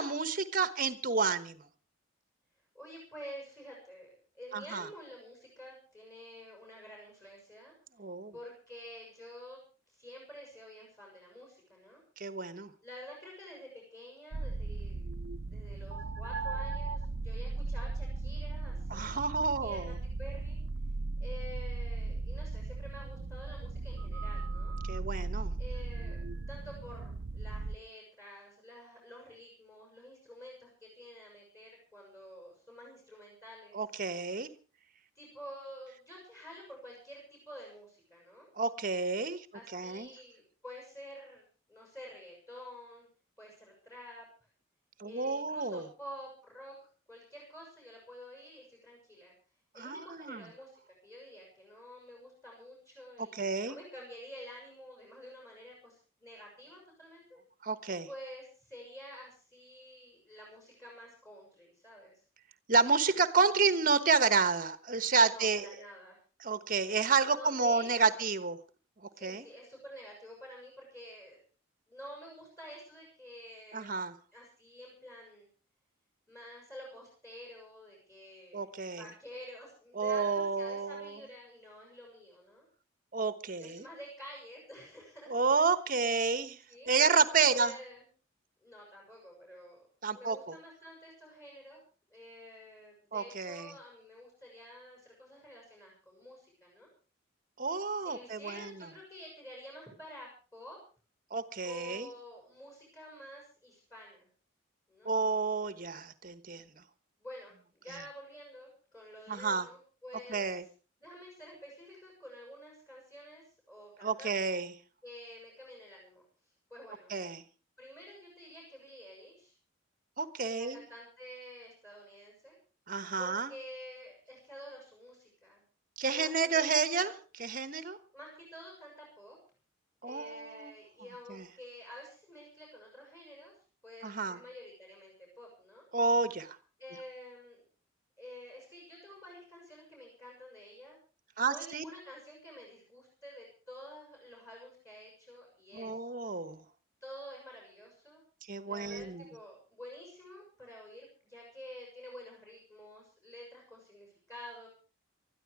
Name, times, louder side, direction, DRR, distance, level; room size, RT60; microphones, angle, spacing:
voice 1, 0.0-1.6 4.5-4.9 8.0-8.3 12.2-12.7 18.9-19.8 24.9-25.5 33.7-34.5 38.6-39.4 39.7-40.1 45.0-45.8 49.8-50.4 53.3-53.8 57.6-58.1 62.7-65.7 66.4-68.6 69.2-69.5 73.7-74.1 78.5-79.0 80.0-81.1 83.1-83.9 85.3-86.6 86.9-87.7 90.0-90.5 93.1-93.7 97.6-98.7 101.3-102.1 105.0-106.6 109.3-109.7 110.3-110.6 114.0-114.7 117.1-117.4 120.2-120.8 122.9-123.5 126.0-127.1 127.4-128.0 130.0-130.7 131.3-131.4 134.0-134.4 135.9-136.6 141.4-141.8 145.7-146.6 148.5-149.2, right 4 dB, 40° right, 13 dB, 1.2 m, -30 dB
voice 2, 2.7-7.7 8.3-9.6 9.9-12.0 12.8-15.0 15.4-20.6 21.2-24.8 25.6-26.2 26.5-33.8 35.1-38.5 39.5-43.1 43.4-44.2 45.0-46.7 47.1-49.3 49.7-57.4 58.1-62.2 65.2-66.2 67.3-68.3 69.1-71.4 71.9-74.0 74.3-75.5 76.3-82.6 83.6-85.7 86.7-86.9 87.5-88.1 88.6-89.9 90.1-91.8 92.1-96.9 98.0-100.8 101.6-104.3 104.9-105.2 107.2-110.7 111.0-114.6 115.0-116.2 116.7-117.1 117.8-119.5 120.5-122.6 123.2-125.6 126.1-126.7 127.0-127.1 128.1-129.4 130.0-133.5 133.8-135.8 136.8-137.6 138.2-141.0 141.4-146.1 147.0-148.2 148.6-154.7, equal, 15° left, -1 dB, 6.6 m, -50 dB
sound 1, 14.3-27.8, right 3 dB, 80° right, 0.7 m, -37 dB
20.0 x 13.5 x 4.9 m, 0.37 s
head